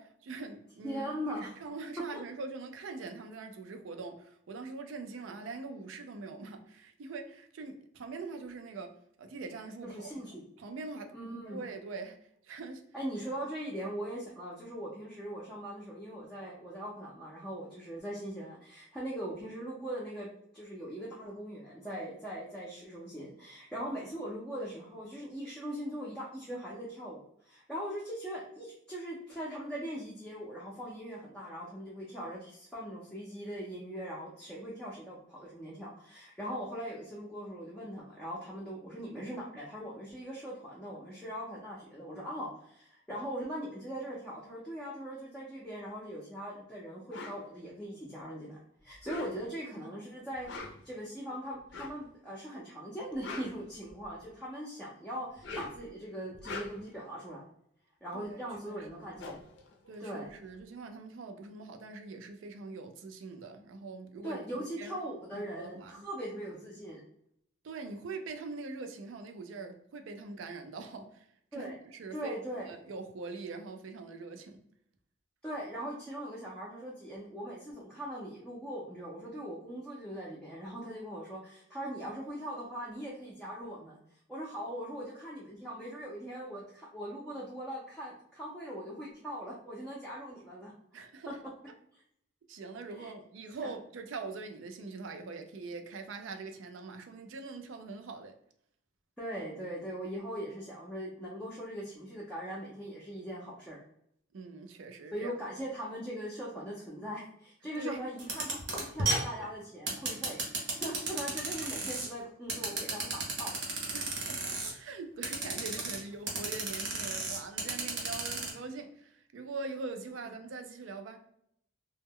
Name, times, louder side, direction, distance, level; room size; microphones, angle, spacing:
voice 1, 0.0-1.1 1.4-10.1 10.6-11.1 11.5-12.2 12.4-12.8 58.1-59.1 59.9-64.4 64.8-64.9 65.3-66.1 67.6-71.2 71.5-72.3 72.7-74.6 90.9-91.4 92.5-98.3 104.3-105.3 107.7-108.0 113.9-121.2, right 3 dB, 80° right, 0.4 m, -43 dB
voice 2, 0.8-1.5 9.8-10.4 11.1-11.6 12.9-57.4 58.0-59.4 60.0-60.3 64.2-67.0 71.5-71.7 72.1-72.7 75.4-84.0 84.3-91.0 91.9-92.0 93.0-93.1 93.6-93.7 99.2-103.8 105.1-113.6, equal, 5° left, 0.4 m, -40 dB
sound 1, 47.1-47.4 48.9-49.6 50.3-50.9 51.7-52.0 53.0-54.2 55.2-55.9 56.3-57.0 58.5-58.6 58.9-60.5, left 3 dB, 65° left, 0.5 m, -44 dB
sound 2, 108.2-112.1 112.5-114.7 115.2-116.0 116.3-118.5, right 3 dB, 60° right, 0.8 m, -33 dB
2.1 x 2.1 x 3.5 m
head